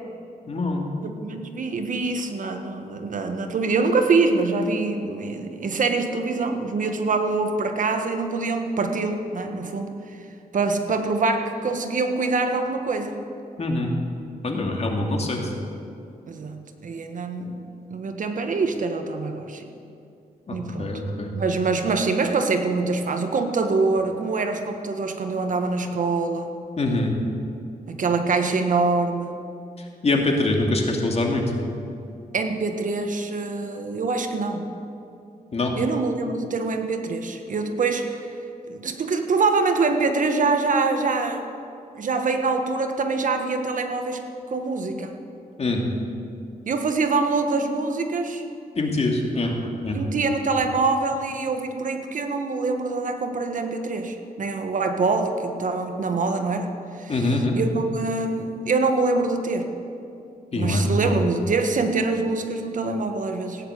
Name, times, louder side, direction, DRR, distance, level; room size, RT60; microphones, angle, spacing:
voice 1, 0.5-0.9 13.6-13.9 14.4-15.5 20.5-21.3 26.8-27.1 30.0-31.5 35.5-35.8 45.6-45.8 48.8-49.5 49.8-50.0 57.1-57.6 60.5-61.2, left 2 dB, 45° left, 1 dB, 2.6 m, -24 dB
voice 2, 1.0-10.2 10.5-13.2 16.3-19.6 20.5-21.0 21.3-26.5 27.9-29.4 32.3-34.7 35.8-38.3 38.7-41.4 42.0-44.2 44.5-45.2 46.7-48.4 49.9-59.8 60.5-63.6, right 3 dB, 60° right, 6 dB, 1.5 m, -25 dB
16.5 x 9.9 x 8.6 m, 2.6 s
cardioid pair, 105°, 15 cm